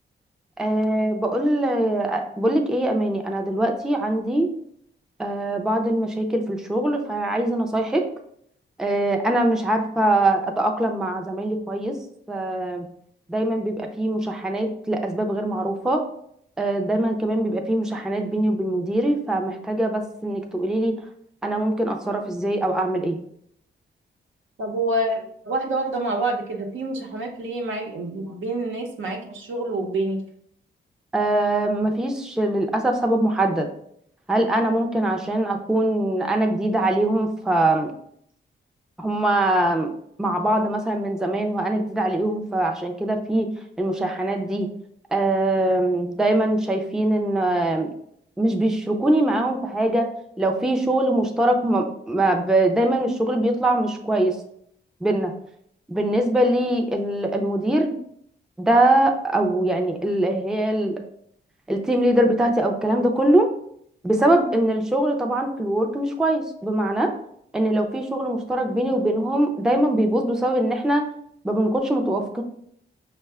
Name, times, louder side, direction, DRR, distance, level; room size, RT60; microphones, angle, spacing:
voice 1, 0.6-4.5 5.2-8.0 8.8-12.0 12.3-12.9 13.3-16.0 16.6-20.9 21.4-23.2 31.1-33.7 34.3-37.9 39.0-39.9 40.2-43.5 43.8-44.7 45.1-47.9 48.4-50.1 50.4-54.4 55.0-55.3 55.9-58.0 58.6-61.0 61.7-63.5 64.0-67.1 67.5-71.1 71.4-72.4, right 1 dB, 5° right, 3 dB, 0.4 m, -22 dB
voice 2, 24.6-30.2, right 2 dB, 80° right, 2 dB, 0.8 m, -27 dB
5.6 x 2.2 x 3.4 m, 0.69 s
wide cardioid pair, 135°, 20 cm